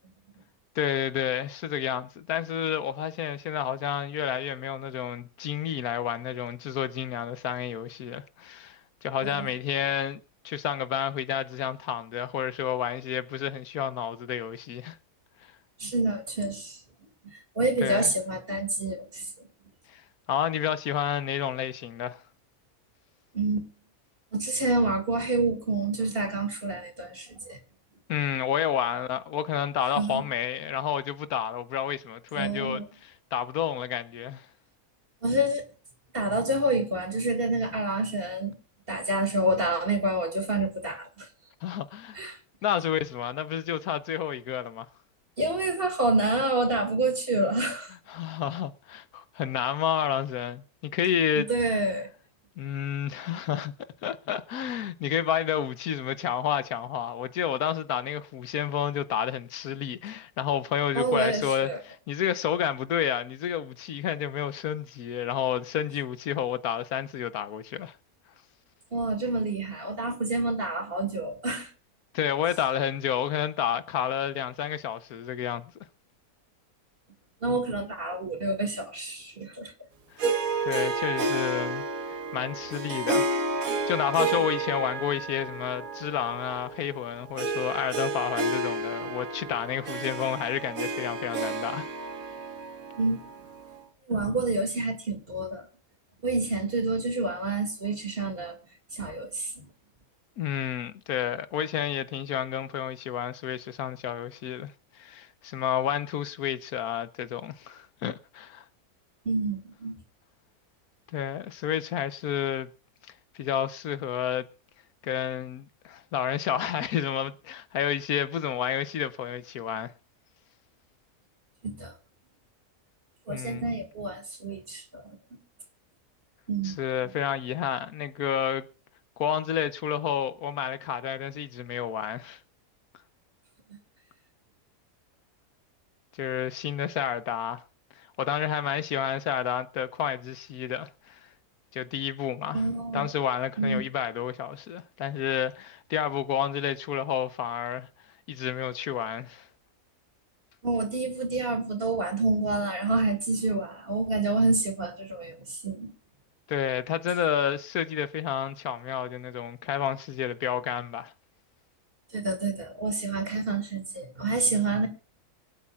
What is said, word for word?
对对对，是这个样子。但是我发现现在好像越来越没有那种精力来玩那种制作精良的三 A 游戏了，就好像每天去上个班回家只想躺着，或者说玩一些不是很需要脑子的游戏。是的，确实，我也比较对，喜欢单机游戏。好，你比较喜欢哪种类型的？嗯，我之前玩过黑悟空，就是它刚出来那段时间。嗯，我也玩了，我可能打到黄梅，然后我就不打了，我不知道为什么，突然就哦，打不动了感觉。我是打到最后一关，就是跟那个二郎神打架的时候，我打到那关我就放着不打了，那是为什么？那不是就差最后一个了吗？因为它好难啊，我打不过去了。很难吗，二郎神？你可以，对，嗯，你可以把你的武器什么强化强化。我记得我当时打那个虎先锋就打得很吃力，然后我朋友就过然后我也来说，是，你这个手感不对啊，你这个武器一看就没有升级。然后升级武器后，我打了三次就打过去了。哇，这么厉害！我打虎先锋打了好久。对，我也打了很久，我可能打卡了两三个小时这个样子。那我可能打了五六个小时。对，确实是蛮吃力的。就哪怕说我以前玩过一些什么只狼啊、黑魂，或者说艾尔登法环这种的，我去打那个虎先锋，还是感觉非常非常难打。嗯，玩过的游戏还挺多的。我以前最多就是玩玩 Switch 上的小游戏。嗯，对，我以前也挺喜欢跟朋友一起玩 Switch 上的小游戏的，什么 One Two Switch 啊这种。嗯，对，Switch 还是比较适合跟老人、小孩什么，还有一些不怎么玩游戏的朋友一起玩。是的。我现在嗯，也不玩 Switch 了。嗯，是非常遗憾。那个国王之泪出了后，我买了卡带，但是一直没有玩。就是新的塞尔达，我当时还蛮喜欢塞尔达的旷野之息的，就第一部嘛，当哦，时玩了可能有一嗯，百多个小时，但是第二部国王之泪出了后，反而一直没有去玩。我第一部、第二部都玩通关了，然后还继续玩，我感觉我很喜欢这种游戏。对，它真的设计的非常巧妙，就那种开放世界的标杆吧。对的，对的，我喜欢开放世界，我还喜欢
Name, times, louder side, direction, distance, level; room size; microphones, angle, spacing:
voice 1, 0.7-10.2 10.4-15.0 17.8-18.1 19.9-20.0 20.3-22.2 28.1-34.5 41.6-42.2 42.6-44.9 48.1-51.5 52.6-53.7 54.0-68.0 72.1-75.7 80.1-80.3 80.6-83.3 83.6-91.9 100.4-104.7 105.0-108.6 111.1-112.7 113.4-114.5 115.0-119.9 123.3-123.7 126.6-128.7 129.2-132.4 136.2-137.6 138.0-141.2 141.7-142.6 142.9-147.9 148.3-149.5 156.5-161.1, left 10 dB, 80° left, 1.3 m, -30 dB
voice 2, 15.8-16.8 17.3-19.3 23.3-23.7 24.3-27.6 30.0-30.2 32.3-32.9 35.2-35.6 36.1-38.5 38.9-41.3 42.1-42.4 45.4-47.9 51.4-52.1 60.9-61.8 68.9-71.7 77.4-79.7 93.0-93.3 94.1-95.7 96.2-98.6 98.9-99.7 109.3-109.9 121.6-121.9 123.3-125.2 126.5-126.8 142.5-143.1 143.6-143.8 150.6-155.9 162.1-164.9, right 2 dB, 40° right, 2.4 m, -28 dB
Harp, 80.2-93.8, right 3 dB, 65° right, 1.8 m, -31 dB
25.0 x 8.4 x 2.4 m
omnidirectional pair, 1.6 m